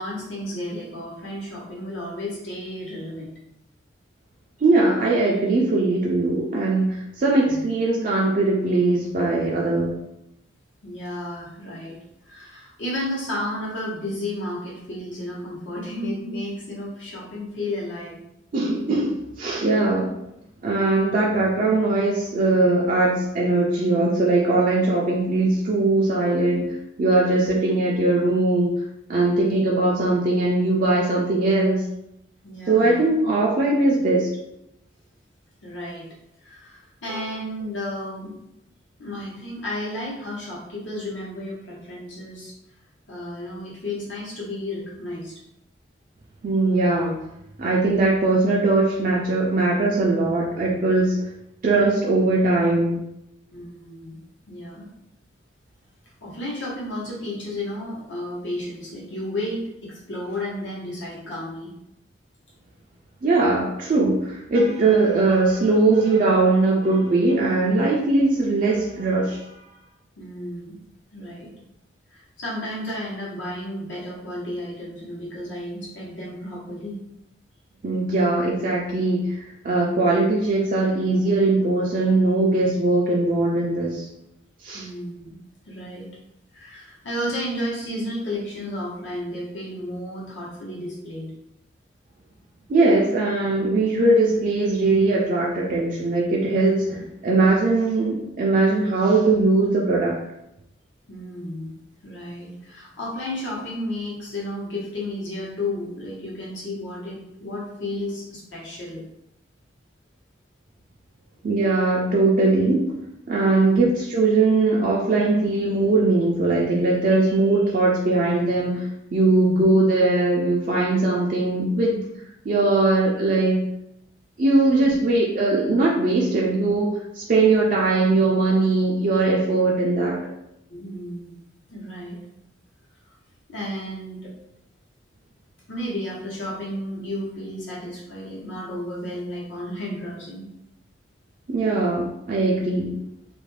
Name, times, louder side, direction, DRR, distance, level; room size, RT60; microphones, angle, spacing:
voice 1, 0.0-3.4 7.4-7.7 10.8-12.0 12.2-18.2 27.4-27.5 32.4-33.0 35.6-36.1 36.4-38.4 39.0-42.5 43.1-45.4 53.5-54.2 54.5-54.9 56.2-61.7 70.2-70.8 71.1-71.5 72.1-77.0 84.7-85.3 85.7-86.1 86.5-91.3 101.1-101.7 102.0-109.0 113.7-113.9 119.3-119.6 124.8-125.0 130.7-131.4 131.7-132.2 133.5-134.3 135.7-140.4, left 1 dB, 70° left, -5 dB, 1.0 m, -32 dB
voice 2, 4.6-10.0 18.5-20.1 20.6-28.7 29.1-31.8 32.7-34.3 37.1-37.2 46.4-47.2 47.6-51.3 51.6-53.0 63.2-69.4 77.8-84.1 84.6-84.9 92.7-100.2 111.4-112.9 113.3-122.0 122.5-123.6 124.4-130.2 141.5-143.0, right 2 dB, 45° right, -4 dB, 0.3 m, -20 dB
2.5 x 2.1 x 3.1 m, 0.82 s
head